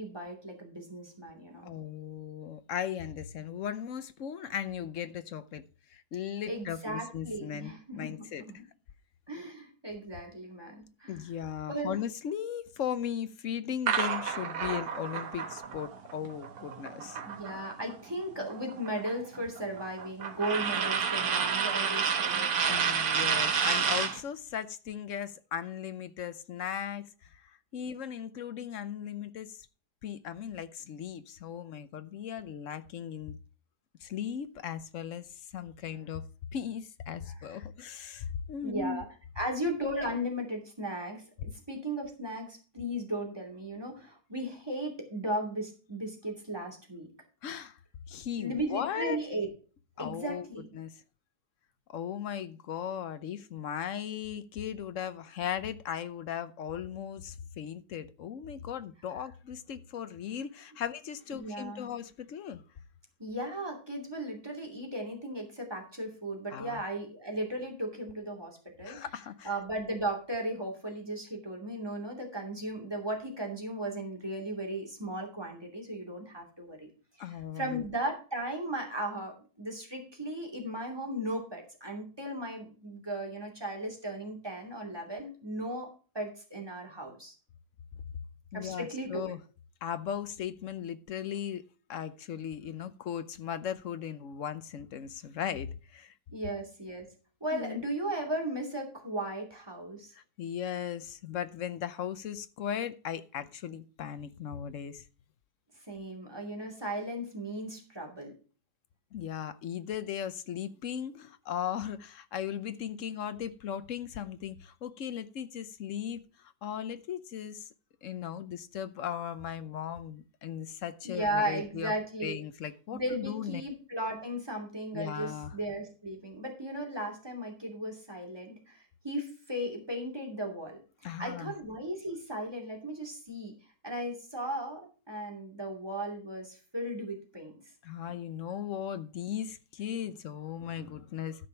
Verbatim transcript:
bite like a businessman, you know. Oh, I understand. One more spoon and you get the chocolate. Lit of Exactly. businessman mindset. Exactly, man. Yeah, Well, honestly, for me, feeding them should be an Olympic sport. Oh, goodness. yeah, I think with medals for surviving, gold medals for non-vegetarian kind of stuff. Yes, and also such thing as unlimited snacks, even including unlimited spe- I mean like sleeps. Oh my god, we are lacking in sleep as well as some kind of peace as well. Mhm. Yeah, as you told unlimited snacks. Speaking of snacks, please don't tell me, you know, we hate dog bis- biscuits last week. He We what? literally ate. Oh Exactly. goodness. Oh my god, if my kid would have had it, I would have almost fainted. Oh my god, dog bistic for real? Have you just took him to Yeah. hospital? Yeah, kids will literally eat anything except actual food. But yeah, Ah, I, I literally took him to the hospital. Uh, but the doctor, he hopefully just he told me, no, no, the consume the what he consumed was in really very small quantity, so you don't have to worry. oh, From that time, my uh, the strictly in my home, no pets until my uh, you know child is turning ten or eleven. No pets in our house. I've yeah, strictly told. so above statement literally actually, you know, quotes motherhood in one sentence, right? Yes, yes. Well, do you ever miss a quiet house? Yes, but when the house is quiet, I actually panic nowadays. Same. Uh, you know, silence means trouble. Yeah, either they are sleeping or I will be thinking, are they plotting something? Okay, let me just sleep or let me just, you know, disturb our, my mom in such a Yeah, variety of exactly. things. Like what to They'll be do next? keep plotting something or Yeah. just they are sleeping. But you know, last time my kid was silent, he fa- painted the wall. I Ah, thought, why is he silent? Let me just see. And I saw, and the wall was filled with paints. ah, you know what? These kids, oh my goodness.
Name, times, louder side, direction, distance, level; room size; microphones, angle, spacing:
voice 1, 0.0-1.7 6.5-8.1 8.5-8.6 9.3-11.2 11.7-12.0 17.2-22.8 37.4-37.6 38.6-39.1 39.4-47.1 48.4-49.5 50.0-50.7 61.3-61.9 63.2-69.1 69.4-76.9 77.6-85.9 86.1-87.3 88.5-89.2 96.3-97.1 97.4-100.1 105.9-108.3 121.0-122.4 122.9-133.5 133.8-137.6, right 1 dB, 15° right, 2.7 m, -36 dB
voice 2, 1.6-5.6 5.9-8.4 11.1-17.2 22.7-29.7 30.0-33.4 34.0-36.2 36.5-39.0 47.4-47.8 48.1-49.2 50.0-50.5 50.7-51.0 51.9-62.6 66.5-66.8 68.8-69.6 77.2-77.8 88.5-89.4 89.8-96.1 97.5-97.8 100.1-105.0 109.1-117.7 118.0-121.9 122.2-123.6 124.9-125.6 131.0-131.6 137.8-141.5, left 9 dB, 60° left, 1.0 m, -37 dB
sound 1, 13.9-17.9 18.2-24.2, right 6 dB, 70° right, 1.6 m, -30 dB
13.0 x 5.1 x 5.7 m
omnidirectional pair, 1.7 m